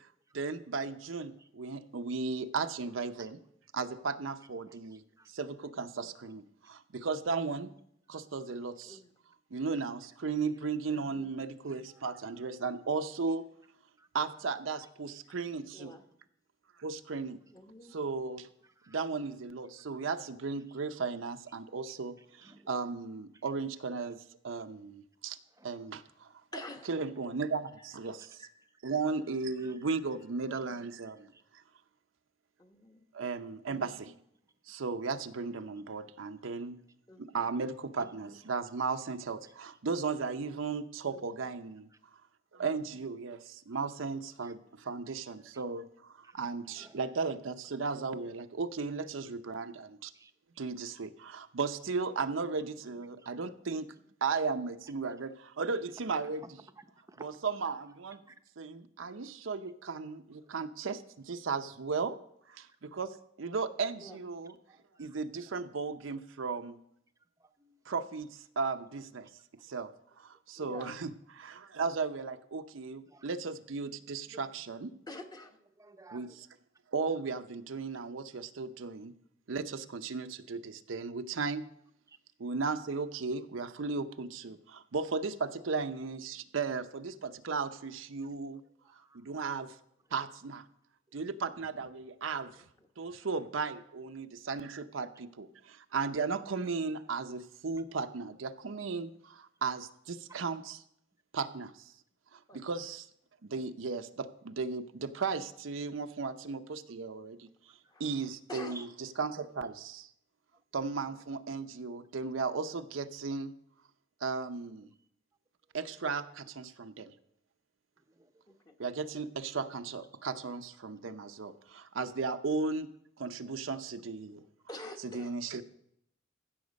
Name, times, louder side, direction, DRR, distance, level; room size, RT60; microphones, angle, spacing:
voice 1, 0.3-3.4 3.7-7.7 8.1-9.0 9.5-13.5 14.1-15.9 16.8-17.4 17.9-18.5 18.9-24.2 24.4-25.4 25.6-26.3 26.9-28.4 28.8-31.3 33.1-34.2 34.7-36.9 37.2-41.9 42.5-50.1 50.6-53.9 54.2-56.6 57.2-58.2 58.6-62.2 62.5-64.5 65.0-66.8 67.9-69.3 69.6-69.9 70.2-75.0 76.1-76.5 76.9-79.1 79.5-81.6 82.4-88.6 89.1-89.8 90.1-90.6 91.1-92.6 93.0-100.8 101.3-101.9 102.3-103.1 103.4-107.5 108.0-108.9 109.2-110.1 110.7-113.5 114.2-114.9 115.7-117.1 118.8-122.9 123.2-124.4 125.1-125.6, right 4 dB, 75° right, 8 dB, 0.6 m, -36 dB
voice 2, 5.7-6.1 8.9-9.1 10.9-11.3 15.7-16.1 17.5-18.0 26.5-26.9 27.8-28.0 28.4-28.7 29.4-30.0 32.6-33.1 37.1-37.5 41.1-41.4 44.9-45.0 52.9-53.1 63.9-64.2 70.6-70.9 75.1-75.6 86.4-86.6 92.5-93.4 102.5-102.8 107.9-108.8 111.0-111.2 118.5-118.7 124.7-125.4, left 1 dB, 20° left, 5 dB, 1.0 m, -49 dB
voice 3, 56.8-57.2 58.3-58.4 64.7-65.1 67.6-67.8 73.1-73.3 74.3-74.4 75.8-76.4 82.1-82.2 89.0-89.2 108.8-108.9 118.2-118.3, right 3 dB, 15° right, 8 dB, 0.7 m, -54 dB
14.5 x 7.3 x 5.2 m, 0.72 s
head